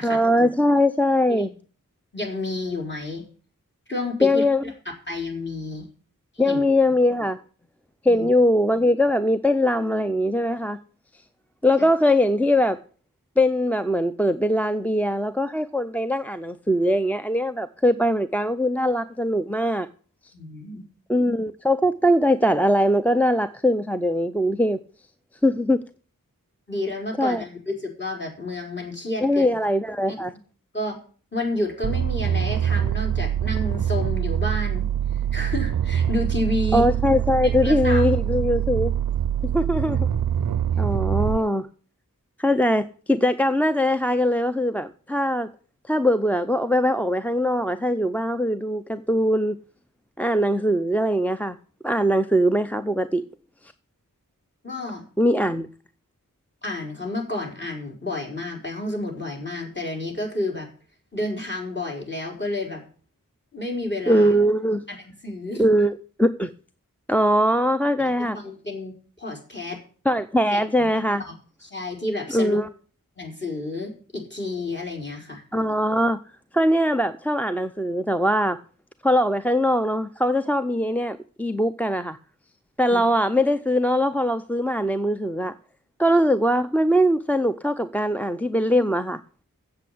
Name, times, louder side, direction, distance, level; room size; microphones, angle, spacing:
voice 1, 0.0-1.5 4.2-4.6 6.4-7.4 8.0-10.8 11.6-12.8 13.4-19.9 21.1-24.8 25.4-25.8 27.2-27.4 29.2-30.3 36.7-38.9 39.5-40.0 40.8-41.7 42.4-45.5 45.9-49.6 50.2-51.6 51.8-53.2 55.2-55.7 64.1-64.8 65.6-66.5 67.1-68.4 70.1-71.2 72.3-72.7 75.5-76.2 76.5-78.6 79.0-82.2 82.8-85.5 86.0-89.2, equal, 5° left, 0.6 m, -21 dB
voice 2, 2.1-3.2 3.9-4.4 5.1-5.8 6.4-6.6 8.1-8.3 11.8-11.9 20.3-20.8 26.7-29.6 30.1-30.2 30.7-31.0 31.3-34.9 35.3-36.8 37.4-38.0 54.6-55.0 56.6-60.7 61.1-62.8 63.5-64.3 64.9-65.0 65.2-65.6 68.0-69.8 70.5-71.3 71.6-72.6 73.2-75.4 82.9-83.0, left 2 dB, 30° left, 4.3 m, -30 dB
sound 1, 31.8-41.4, right 9 dB, 75° right, 0.5 m, -24 dB
8.2 x 7.7 x 8.3 m
wide cardioid pair, 50°, 34 cm